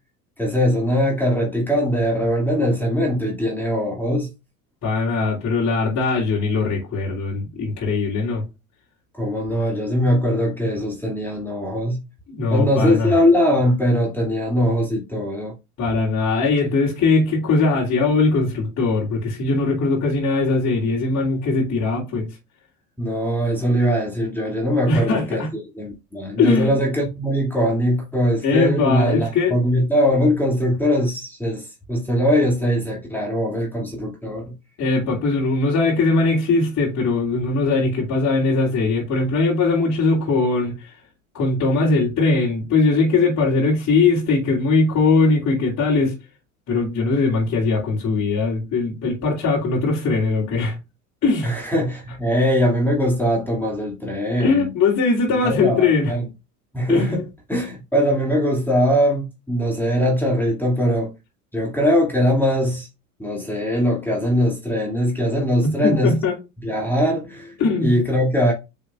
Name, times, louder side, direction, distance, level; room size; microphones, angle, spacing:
voice 1, 0.4-4.3 9.1-12.0 12.5-15.5 23.0-25.4 25.7-34.5 51.4-54.7 55.4-56.3 56.7-61.1 61.5-62.9 63.2-66.2 66.6-67.5 67.8-68.5, equal, 5° left, 2.5 m, -21 dB
voice 2, 4.8-8.4 12.3-13.2 15.8-22.3 24.9-25.5 26.4-26.7 28.4-29.6 34.8-40.9 41.3-46.1 46.7-50.7 51.2-51.5 54.4-56.1 56.9-57.2 65.6-66.3 67.6-68.0, left 3 dB, 35° left, 3.1 m, -20 dB
8.7 x 5.1 x 2.5 m
figure-of-eight pair, 70°, 44 cm